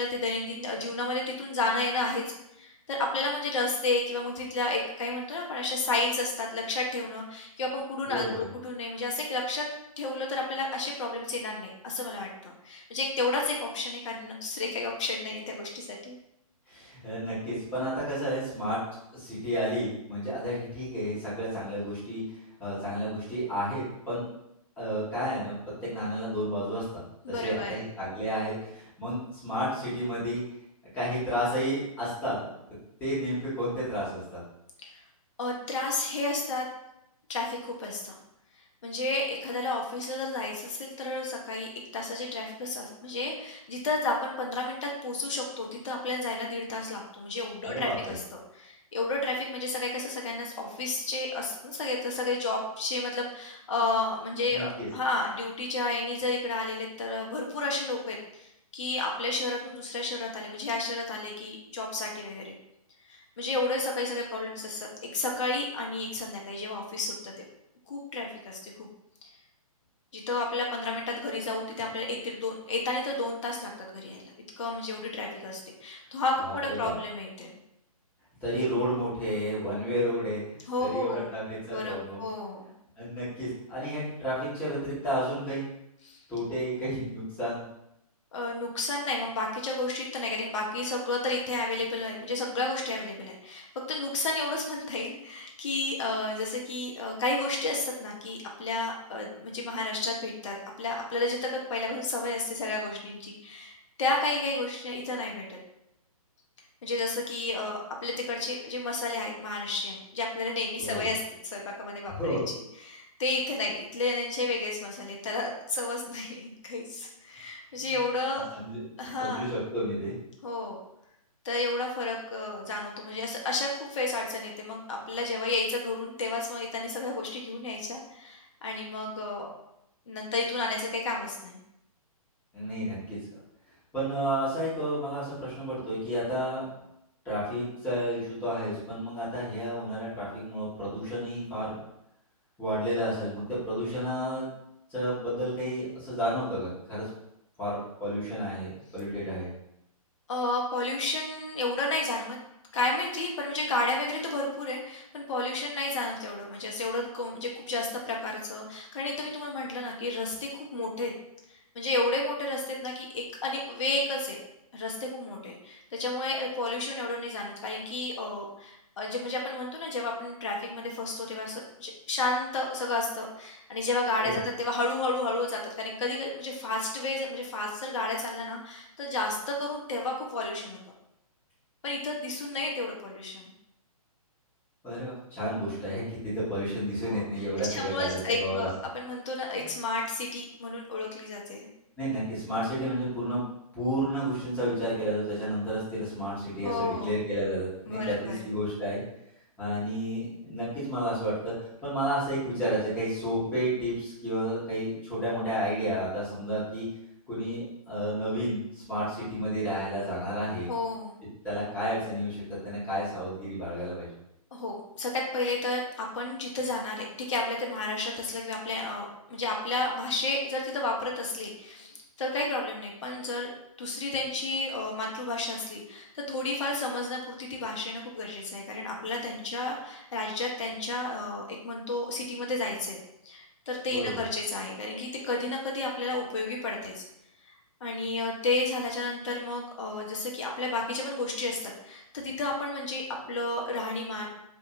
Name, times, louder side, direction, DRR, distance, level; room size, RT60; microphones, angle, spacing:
voice 1, 0.0-2.2 2.6-9.7 10.0-16.2 27.2-27.8 34.8-35.0 35.4-36.7 37.3-38.2 38.8-62.6 63.0-67.4 67.9-68.9 69.2-69.3 70.1-77.5 80.7-81.3 81.7-82.6 86.0-86.2 88.3-105.6 106.8-112.4 112.8-118.4 119.0-119.5 120.4-120.8 121.4-129.5 130.1-131.6 150.3-152.4 152.7-161.1 161.5-164.4 164.7-180.8 181.8-183.5 187.0-187.2 187.7-191.7 196.6-197.1 197.9-198.4 210.7-211.1 214.5-233.0 233.2-237.0 237.8-244.3, left 2 dB, 55° left, 0 dB, 0.6 m, -32 dB
voice 2, 8.0-8.4 16.7-18.8 19.1-22.2 22.6-24.2 24.8-25.5 25.8-27.0 27.3-30.4 30.9-32.4 33.0-34.4 47.6-48.1 54.5-54.9 76.4-76.9 78.4-80.4 80.8-82.2 83.0-85.7 86.3-87.6 110.8-111.1 112.1-112.5 118.5-120.2 132.5-133.2 133.9-136.6 137.2-141.7 142.6-144.5 144.9-147.1 147.6-149.5 174.2-174.4 184.8-188.7 189.6-189.7 192.0-193.4 193.7-199.0 199.6-206.8 207.3-210.7 211.4-214.1 233.9-234.2, equal, 10° left, -10 dB, 1.2 m, -31 dB
2.7 x 2.6 x 2.4 m, 0.82 s
figure-of-eight pair, 135°, 19 cm